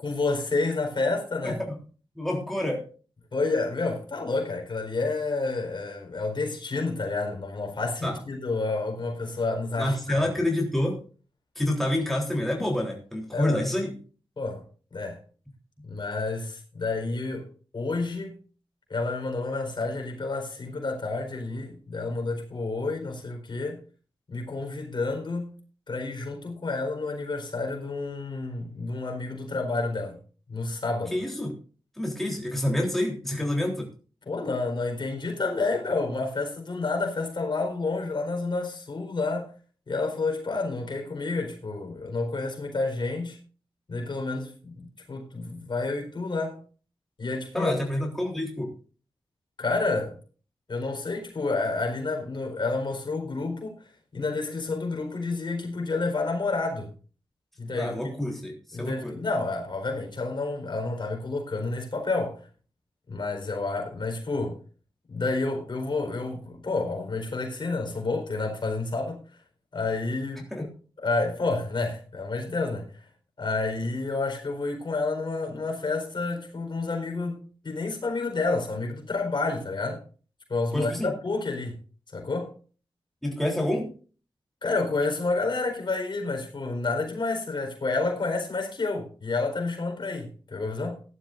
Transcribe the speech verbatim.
com vocês na festa, né? Loucura. Foi, é, meu, tá louco, cara. Aquilo ali é, é, é o destino, tá ligado? Não, não faz Tá. sentido alguma pessoa nos Mas se ela achar. acreditou que tu tava em casa também, ela é boba, né? Tem que concordar isso aí. Pô, né? Mas daí hoje ela me mandou uma mensagem ali pelas cinco da tarde ali. Daí ela mandou tipo, oi, não sei o quê, me convidando pra ir junto com ela no aniversário de um, de um amigo do trabalho dela, no Que sábado. isso? Tá, mas que isso? É casamento isso aí? Esse é casamento? Pô, não, não entendi também, meu. Uma festa do nada, festa lá longe, lá na Zona Sul, lá. E ela falou, tipo, ah, não quer ir comigo? Tipo, eu não conheço muita gente. Daí pelo menos, tipo, tu- vai eu e tu lá. E é Tá, tipo, mas ela te apresenta como? Daí, tipo, cara, eu não sei, tipo, a- ali na, no- ela mostrou o grupo e na descrição do grupo dizia que podia levar namorado. E daí ah, eu fiquei, loucura isso aí. Isso é loucura. não, é, obviamente ela não, ela não tava me colocando nesse papel. Mas eu, a- mas tipo, daí eu, eu vou, eu, pô, obviamente falei que sim, né? Eu sou bom, não tem nada pra fazer no sábado. Aí, aí, pô, né? Pelo amor de Deus, né? Aí eu acho que eu vou ir com ela numa, numa festa, tipo, de uns amigos que nem são amigos dela, são amigos do trabalho, tá ligado? Tipo, é os Pô, tipo moleques da assim, PUC ali, sacou? e tu conhece algum? Cara, eu conheço uma galera que vai ir, mas, tipo, nada demais, tá ligado? Tipo, ela conhece mais que eu, e ela tá me chamando pra ir, pegou a visão?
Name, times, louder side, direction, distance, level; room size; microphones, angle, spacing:
voice 1, 0.0-1.6 3.3-10.2 13.3-13.6 14.4-14.7 14.9-15.2 15.8-18.4 18.9-23.8 24.3-25.6 25.9-30.2 30.5-31.2 34.3-39.5 39.9-43.4 43.9-46.6 47.2-47.9 49.6-50.2 50.7-53.9 54.1-56.9 57.6-58.1 58.7-62.4 63.1-64.6 65.1-69.2 69.7-70.7 71.0-72.9 73.4-80.0 80.5-81.8 82.1-82.5 84.6-91.0, left 3 dB, 55° left, 4.5 m, -29 dB
voice 2, 1.4-1.7 2.2-2.8 8.0-8.2 9.8-11.0 11.6-13.9 31.1-31.5 32.0-33.9 47.5-48.7 57.7-59.1 70.5-70.7 80.7-81.1 83.2-83.9, left 1 dB, ahead, 3.6 m, -28 dB
17.5 x 11.5 x 2.6 m
wide cardioid pair, 90°, 9 cm